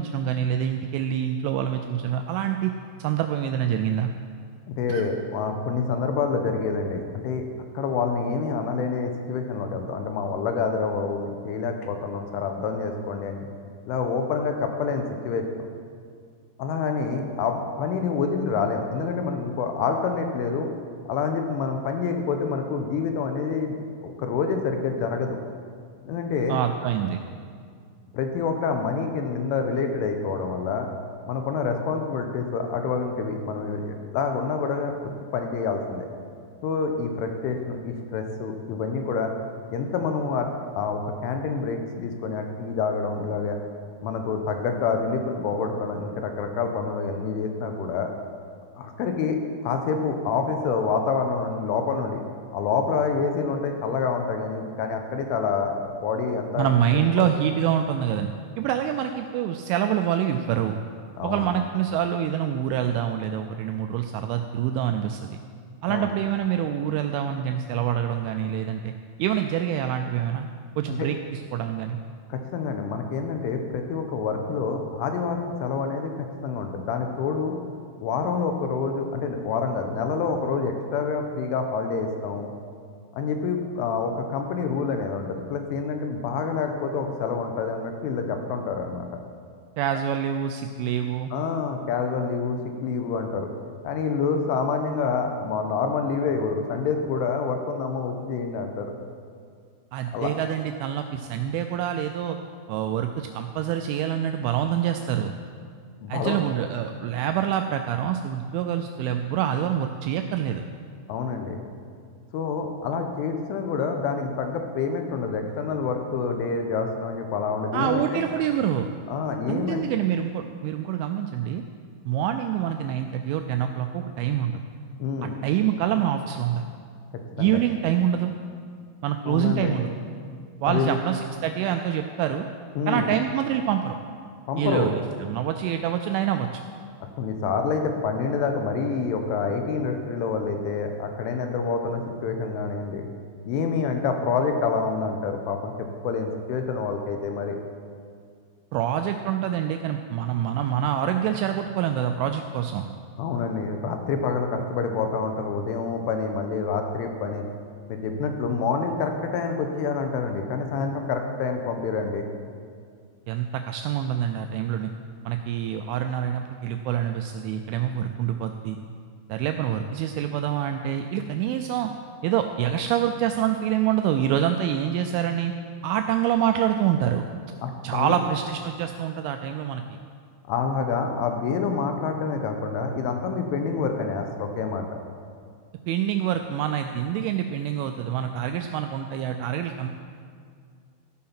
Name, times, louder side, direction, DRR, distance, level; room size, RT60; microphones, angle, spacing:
voice 1, 0.0-2.7 3.0-4.1 4.9-5.0 26.5-27.2 56.6-58.3 58.6-60.7 61.2-65.4 65.8-68.9 69.2-70.5 70.8-72.0 89.8-91.3 99.9-102.4 102.7-105.3 106.1-110.6 117.7-118.9 119.5-121.6 122.1-124.6 125.2-126.7 127.4-128.3 129.0-129.9 130.6-132.5 132.9-134.0 134.6-136.6 148.7-152.9 163.3-164.9 165.3-168.8 169.3-171.9 172.2-175.5 175.8-177.3 177.8-179.8 185.9-189.9, right 10 dB, 85° right, 6 dB, 2.7 m, -26 dB
voice 2, 4.7-7.4 7.7-13.5 13.9-15.7 16.6-20.7 21.1-25.4 26.1-26.6 28.1-30.9 31.3-36.1 36.6-39.3 39.7-40.5 40.8-43.6 44.0-48.1 48.8-49.4 49.6-52.2 52.5-56.9 57.2-57.3 61.2-61.5 65.9-66.1 70.9-71.1 72.3-77.6 78.0-82.5 83.1-89.1 91.3-93.5 93.8-99.0 100.1-100.3 106.0-106.4 111.1-111.6 112.3-118.2 119.1-119.9 125.0-125.3 127.3-127.6 129.2-129.8 130.6-131.0 132.8-133.2 134.5-134.9 137.2-143.0 143.4-147.6 153.2-157.5 157.9-162.3 177.6-178.2 180.5-185.0, left 5 dB, 80° left, 5 dB, 3.2 m, -27 dB
14.5 x 8.6 x 5.7 m, 2.1 s
omnidirectional pair, 5.9 m